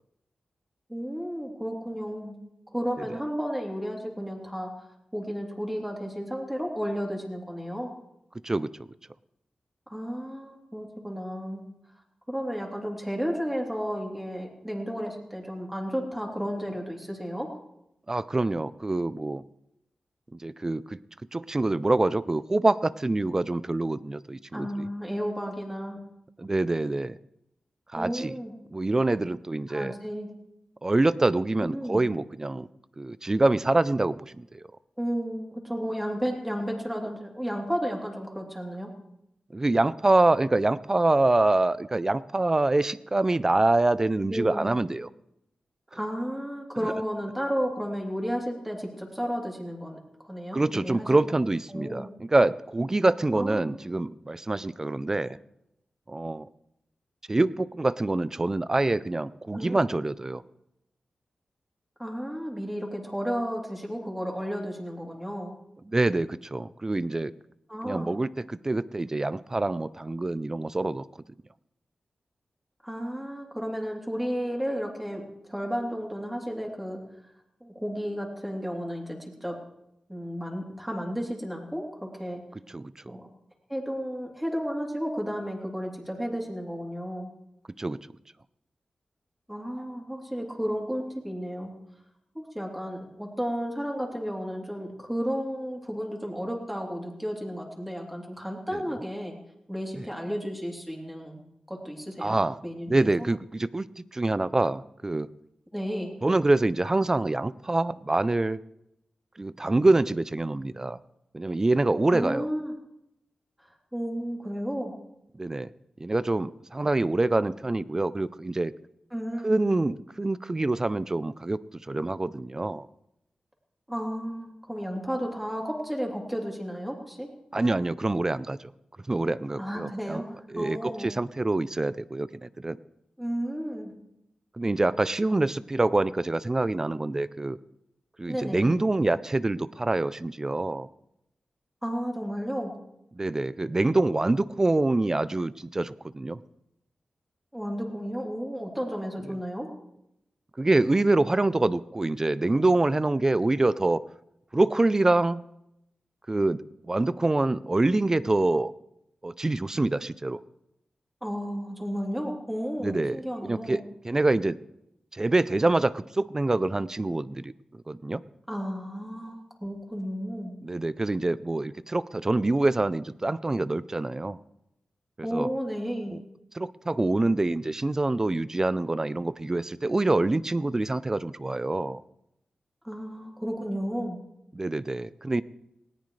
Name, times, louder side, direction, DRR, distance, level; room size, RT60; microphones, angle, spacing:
voice 1, 0.9-2.3 2.7-4.7 5.1-7.9 9.9-11.6 12.3-17.5 24.5-26.0 27.9-28.5 29.7-30.3 31.6-32.0 35.0-38.9 44.3-44.7 46.0-51.1 51.7-52.1 53.3-53.7 59.5-59.9 62.0-65.5 67.7-68.1 72.8-77.0 77.6-79.6 80.1-82.4 83.1-83.3 83.7-87.3 89.5-91.7 92.3-99.4 99.7-101.4 101.7-102.4 102.6-103.3 105.7-106.1 112.1-112.7 113.9-115.0 119.1-119.5 123.9-127.3 129.6-131.1 133.2-133.9 138.3-138.7 141.8-142.7 147.5-149.7 161.2-163.8 168.5-170.6 175.2-176.2 182.8-184.2, equal, 5° right, -1 dB, 3.3 m, -33 dB
voice 2, 18.1-19.4 20.3-21.0 21.3-24.9 26.4-27.2 27.9-28.3 28.7-30.0 30.8-32.7 33.0-34.6 39.5-45.1 46.8-46.9 50.5-55.4 56.1-56.5 57.3-60.4 65.9-67.3 67.8-71.0 82.7-83.2 87.8-88.0 98.7-98.8 100.0-100.1 102.2-102.6 102.9-103.9 104.1-105.3 106.2-108.6 109.4-111.0 111.3-112.5 115.4-115.7 116.0-118.7 119.4-122.9 127.5-128.6 129.1-130.2 130.5-132.8 134.6-137.6 138.2-140.9 143.2-146.4 150.6-154.0 154.5-155.4 156.3-156.6 156.9-158.7 159.2-160.4 162.8-164.6 165.1-168.2 170.6-174.4 175.2-175.5 176.1-176.2 176.5-182.0 184.5-185.4, right 2 dB, 25° right, 16 dB, 0.5 m, -25 dB
19.0 x 18.0 x 3.3 m, 0.81 s
wide cardioid pair, 105°, 2 cm